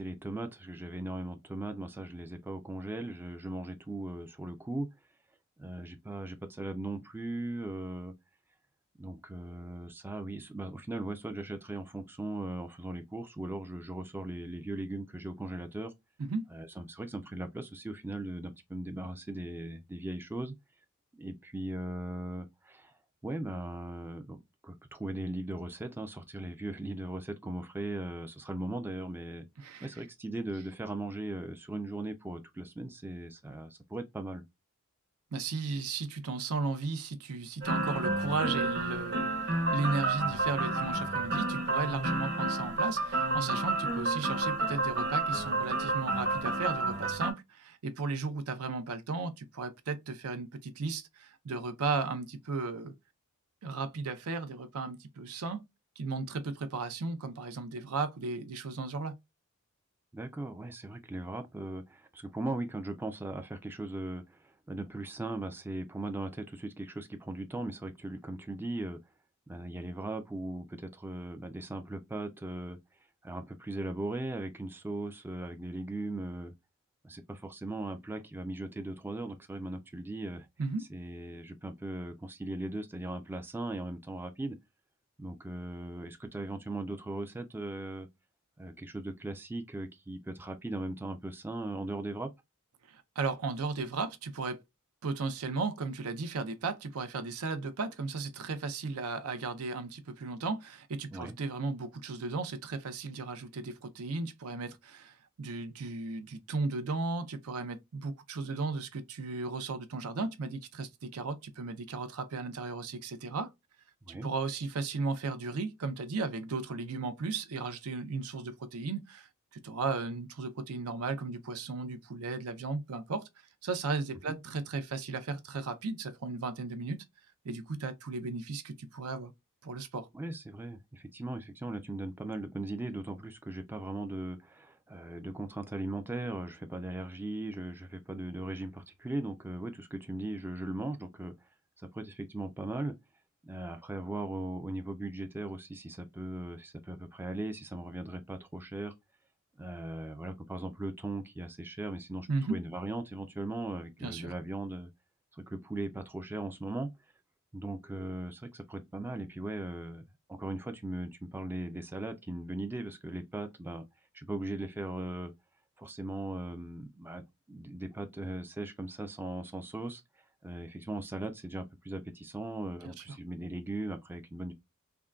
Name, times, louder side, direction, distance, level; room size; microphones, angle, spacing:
voice 1, 0.0-4.9 5.6-8.1 9.0-15.9 16.5-20.5 21.1-22.9 23.2-24.4 24.6-29.5 29.8-34.4 60.1-69.0 69.5-72.8 73.2-76.5 77.0-80.5 80.9-84.6 85.2-88.1 88.6-92.3 101.1-101.4 114.1-114.3 124.3-124.4 130.1-141.3 141.8-142.9 143.4-148.9 149.6-154.9 155.3-156.9 157.5-163.8 164.1-165.3 165.8-170.0 170.4-174.5, right 2 dB, 10° right, 0.3 m, -38 dB
voice 2, 29.6-30.0 35.3-52.9 53.6-55.6 56.0-59.2 80.6-80.9 92.9-94.6 95.0-113.5 114.1-123.3 123.6-127.0 127.4-129.3 129.6-130.1 152.3-152.6 154.0-154.3 173.0-173.1, right 4 dB, 80° right, 0.5 m, -35 dB
sound 1, 37.6-47.3, right 2 dB, 55° right, 0.9 m, -30 dB
3.5 x 2.2 x 2.3 m
head